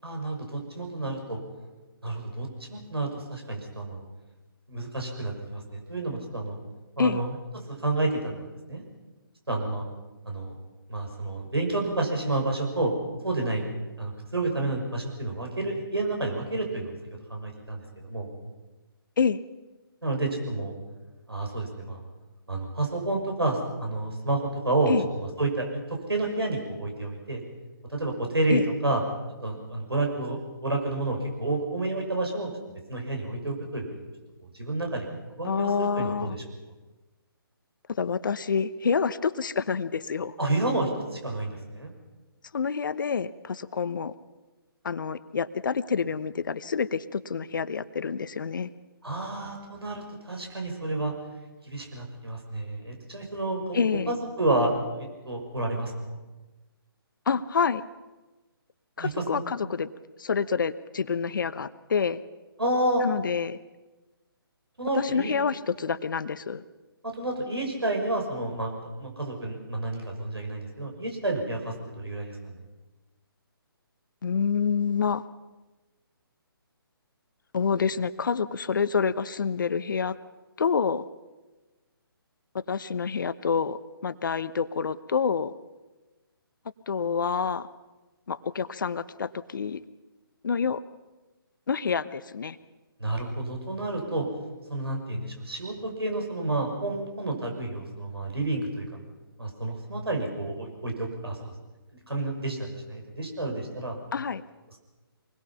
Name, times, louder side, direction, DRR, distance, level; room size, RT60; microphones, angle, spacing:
voice 1, 0.0-1.4 2.0-4.0 4.7-6.6 7.0-8.4 8.7-8.8 9.5-9.9 10.2-10.5 10.9-12.9 13.2-13.6 14.0-16.9 17.3-18.3 20.0-20.7 21.3-22.0 22.5-27.4 27.9-29.0 29.4-32.5 32.9-34.0 34.4-35.0 35.4-36.4 40.4-41.9 49.0-51.1 51.7-56.1 59.0-59.4 62.6-63.1 64.8-65.3 67.0-72.6 93.0-94.3 94.7-99.1 99.4-101.5 102.1-104.0, right 2 dB, 85° right, 2 dB, 6.5 m, -30 dB
voice 2, 35.4-36.4 37.9-40.3 42.5-44.1 44.8-48.7 53.7-54.1 57.3-57.8 59.0-59.9 60.2-62.2 63.0-63.6 64.9-66.6 74.2-75.2 77.5-80.2 80.6-81.0 82.5-85.5 86.9-87.7 88.3-89.8 90.4-90.8 91.7-92.6 104.1-104.4, left 6 dB, 55° left, 14 dB, 1.0 m, -27 dB
25.5 x 20.5 x 5.8 m, 1.2 s
figure-of-eight pair, 140°, 13 cm